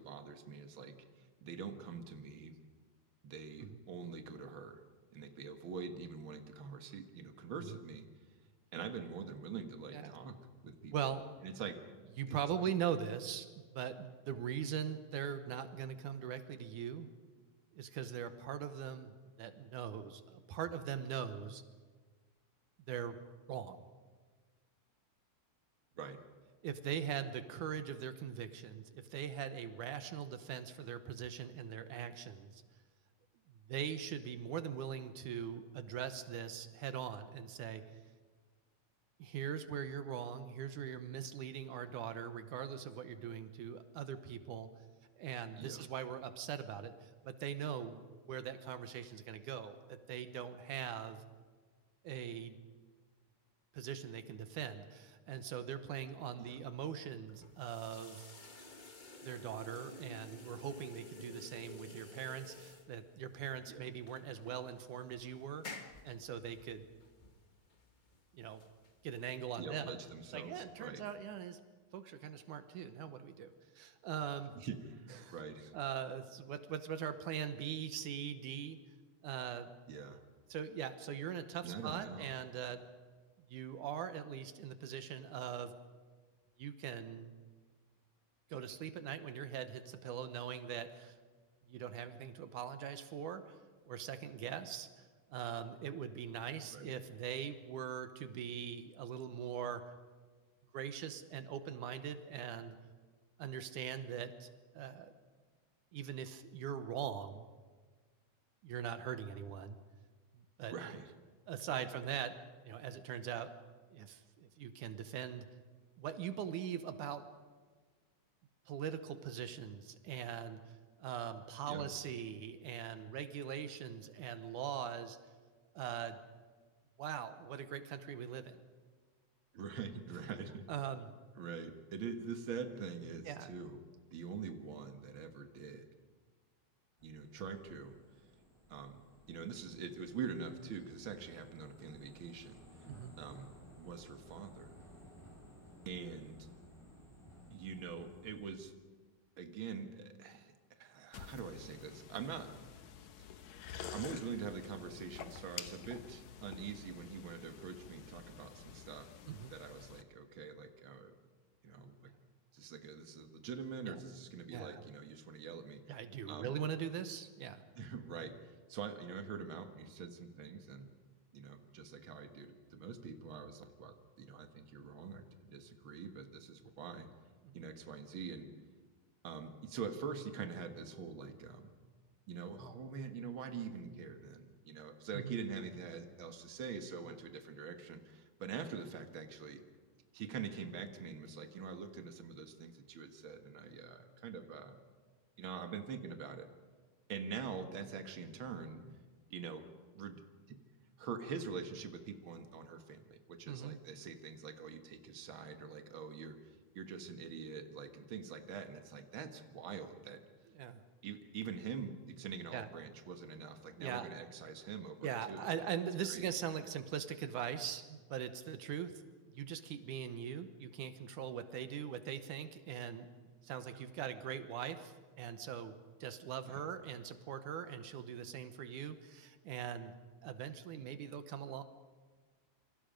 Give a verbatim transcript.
bothers me is like, they don't come to me, they only go to her. And like they avoid even wanting to converse, you know, converse with me. And I've been more than willing to like yeah. talk with people. Well, and it's like, you probably know this, but the reason they're not going to come directly to you is because they're a part of them that knows, a part of them knows they're wrong. Right. If they had the courage of their convictions, if they had a rational defense for their position and their actions, they should be more than willing to address this head on and say, here's where you're wrong, here's where you're misleading our daughter, regardless of what you're doing to other people, and this yeah. is why we're upset about it. But they know where that conversation is going to go, that they don't have a position they can defend. And so they're playing on the emotions of their daughter, and we're hoping they could do the same with your parents, that your parents maybe weren't as well informed as you were, and so they could, you know, get an angle on them. Like, yeah, it turns right. out, yeah, his folks are kind of smart too. Now what do we do? Um, right. Uh, so what, what's what's our plan B, C, D? Uh, yeah. So yeah, so you're in a tough spot, and uh, you are at least in the position of you can go to sleep at night when your head hits the pillow, knowing that you don't have anything to apologize for or second guess. Um, it would be nice right. if they were to be a little more gracious and open-minded and understand that uh, even if you're wrong, you're not hurting anyone. But right. aside from that, you know, as it turns out, if if you can defend what you believe about political positions and Um, policy yeah. and regulations and laws, uh, wow, what a great country we live in. Right, right, um, right. It is, the sad thing is yeah. too, the only one that ever did, you know, tried to, um, you know, and this is, it, it was weird enough too, because this actually happened on a family vacation, mm-hmm. um, was her father. And, you know, it was, again, how do I say this? I'm not, I'm always willing to have the conversation, so I was a bit uneasy when he wanted to approach me and talk about some stuff mm-hmm. that I was like, okay, like, uh, you know, like, is this like a, this is legitimate, or yeah. is this going to be yeah. like, you know, you just want to yell at me? Yeah, do you um, really want to do this? Yeah. Right. So I, you know, I heard him out, and he said some things, and, you know, just like how I do to most people, I was like, well, you know, I think you're wrong, I disagree, but this is why, you know, X, Y, and Z, and Um, so at first he kind of had this whole like, um, you know, oh man, you know, why do you even care then? You know, so like he didn't have anything else to say, so I went to a different direction. But after the fact, actually, he kind of came back to me and was like, you know, I looked into some of those things that you had said, and I uh, kind of, uh, you know, I've been thinking about it. And now that's actually in turn, you know, re- her his relationship with people in, on her family, which is mm-hmm. like they say things like, oh, you take his side, or like, oh, you're you're just an idiot, like, and things like that. And it's like, that's wild that yeah. e- even him extending an olive yeah. branch wasn't enough. Like now yeah. we're going to excise him over yeah. it too. I, and this great. is going to sound like simplistic advice, but it's the truth. You just keep being you. You can't control what they do, what they think. And it sounds like you've got a great wife. And so just love her and support her, and she'll do the same for you. And eventually maybe they'll come along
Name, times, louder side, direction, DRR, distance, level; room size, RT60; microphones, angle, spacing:
voice 1, 0.0-2.6 3.2-4.8 5.1-8.1 8.7-10.4 10.6-11.2 11.4-11.8 12.3-12.8 26.0-26.2 45.6-45.9 56.4-56.6 63.7-63.9 69.6-71.0 74.6-75.7 79.9-80.2 81.6-82.3 96.7-97.0 110.7-111.1 111.7-111.9 121.7-121.9 129.5-130.6 131.4-133.8 134.1-135.9 137.0-137.9 138.7-139.0 139.3-142.9 143.2-144.8 145.8-146.5 147.5-148.7 149.4-152.5 152.8-152.9 153.2-153.3 153.9-159.1 159.5-161.1 161.6-162.1 162.5-166.0 166.3-166.6 167.8-168.4 168.7-170.9 171.3-177.1 177.5-178.5 179.2-181.7 182.3-189.6 190.1-194.7 195.4-196.5 197.1-198.8 199.3-199.6 199.9-200.2 200.5-200.6 201.0-206.4 206.8-210.2 211.0-215.5 216.1-216.2 223.7-223.8 226.5-226.6, right 6 dB, 50° right, 6 dB, 1.9 m, -45 dB
voice 2, 10.9-11.2 12.2-17.1 17.7-21.6 22.9-23.2 23.5-23.8 26.6-32.6 33.5-37.8 39.2-44.7 45.2-48.0 48.3-51.2 52.0-52.6 53.7-58.3 59.2-65.7 66.0-66.9 68.3-68.6 69.0-70.0 70.3-71.6 71.9-74.5 75.2-75.4 75.7-78.8 79.2-79.7 80.5-82.8 83.5-85.7 86.6-87.3 88.5-91.2 91.7-93.6 93.9-94.9 95.3-99.9 100.7-102.8 103.4-105.1 105.9-107.5 108.6-109.8 110.3-110.7 111.5-112.4 112.6-113.5 113.9-115.5 116.0-117.3 118.7-120.6 121.0-125.2 125.8-126.2 127.0-128.6 130.7-131.1 133.3-133.5 142.9-143.2 159.3-159.5 163.9-164.0 164.5-164.8 165.9-167.6 177.4-177.5 185.1-185.4 203.5-203.8 210.5-210.8 212.5-212.7 213.8-214.1 215.0-219.0 219.3-223.1 223.4-229.9 230.2-231.6, right 9 dB, 80° right, 10 dB, 2.5 m, -41 dB
sound 1, 57.3-69.7, left 3 dB, 55° left, 0.5 m, -53 dB
sound 2, 137.0-148.6, equal, 10° left, 5.7 m, -58 dB
sound 3, 151.1-160.0, left 8 dB, 70° left, 2.3 m, -50 dB
28.0 x 25.5 x 5.2 m, 1.4 s
omnidirectional pair, 3.5 m